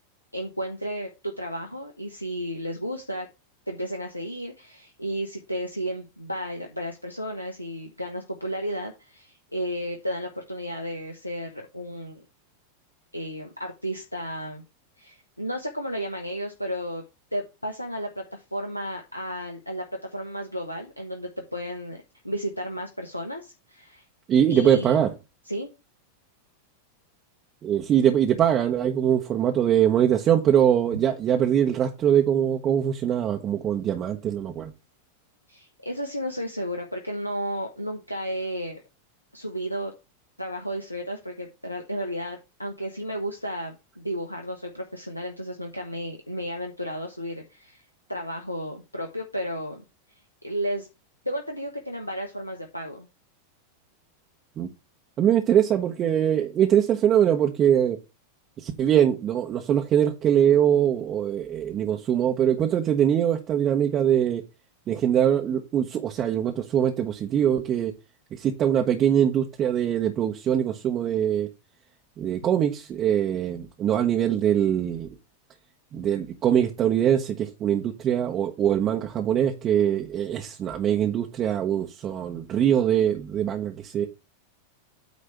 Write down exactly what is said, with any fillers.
encuentre tu trabajo y si les gusta, te empiecen a seguir y si te siguen va- varias personas y ganas popularidad, eh, te dan la oportunidad de ser un eh, artista, no sé cómo lo llaman ellos, pero te pasan a la plataforma, a, a la plataforma más global, en donde te pueden visitar más personas. Y, y te puedes Y pagar. sí, Eh, sí, y te, y te pagan. Hay como un formato de monetización, pero ya, ya perdí el rastro de cómo, cómo funcionaba, como con diamantes, no me acuerdo. eso sí no soy segura, porque no, nunca he subido trabajo de historietas, porque en realidad, aunque sí me gusta dibujar, no soy profesional, entonces nunca me, me he aventurado a subir trabajo propio, pero les tengo entendido que tienen varias formas de pago. ¿Mm? A mí me interesa porque me interesa el fenómeno porque, si bien no, no son los géneros que leo o, eh, ni consumo, pero encuentro entretenido esta dinámica de, de generar, un, su- o sea, yo encuentro sumamente positivo que exista una pequeña industria de, de producción y consumo de, de cómics, eh, no al nivel del, del cómic estadounidense, que es una industria, o, o el manga japonés, que eh, es una mega industria, un, son ríos de, de manga que se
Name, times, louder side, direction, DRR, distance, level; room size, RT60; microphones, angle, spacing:
voice 1, 0.3-3.3 3.7-12.2 13.1-14.6 15.0-17.0 17.3-19.9 20.1-22.0 22.2-24.0 24.5-25.0 25.4-25.7 35.5-38.8 39.3-39.9 40.4-47.8 48.1-49.8 50.4-50.9 51.2-53.1, equal, 85° left, 3 dB, 1.0 m, -33 dB
voice 2, 24.3-25.1 27.6-34.7 54.6-54.7 55.2-58.0 58.6-64.4 64.9-67.9 68.3-71.5 72.2-75.1 75.9-84.1, right 9 dB, 30° right, 2 dB, 1.1 m, -22 dB
9.2 x 3.3 x 6.8 m, 0.27 s
figure-of-eight pair, 90°, 0 cm